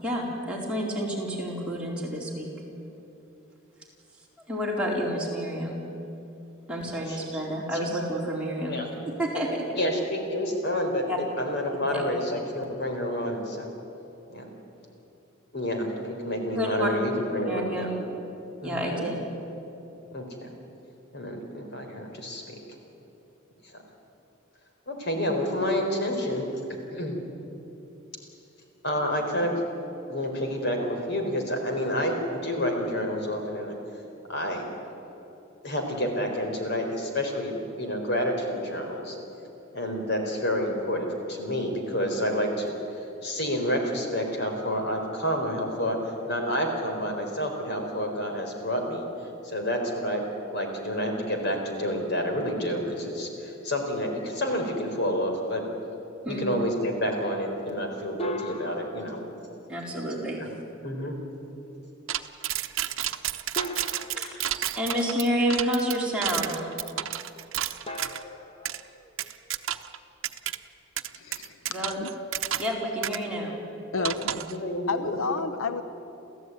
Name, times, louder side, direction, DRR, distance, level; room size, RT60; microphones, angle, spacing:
voice 1, 0.0-2.5 4.5-5.8 6.7-8.8 9.0-9.8 11.1-11.2 11.9-12.0 16.5-16.9 17.5-18.0 18.6-19.2 56.2-56.5 59.7-60.4 64.2-64.3 64.7-66.6 71.7-72.0 72.6-73.6, equal, 5° right, -4 dB, 4.5 m, -29 dB
voice 2, 9.8-13.7 14.3-14.5 15.5-17.9 18.6-19.1 20.1-20.5 21.1-22.6 23.6-23.8 24.9-26.4 26.9-27.2 28.8-29.6 30.1-33.7 34.3-34.7 35.6-39.2 39.7-46.0 46.3-49.0 49.4-50.2 50.5-55.6 56.3-59.2 60.4-60.5 60.8-61.1 73.9-74.1 74.5-75.2, equal, 55° left, 3 dB, 4.3 m, -29 dB
sound 1, 54.0-55.4 58.2-60.2 61.9-62.0 63.6-65.4 67.9-69.9, right 1 dB, 30° left, 1.3 m, -41 dB
sound 2, 62.1-68.2 68.7-68.8 69.2-70.0 70.2-70.6 71.0-72.8 73.0-73.2 74.0-74.6, right 11 dB, 75° right, 0.9 m, -31 dB
voice 3, 71.2-71.6 71.9-72.1 73.9-74.4 74.9-75.8, left 4 dB, 75° left, 10 dB, 0.8 m, -30 dB
29.0 x 15.0 x 9.5 m, 3.0 s
head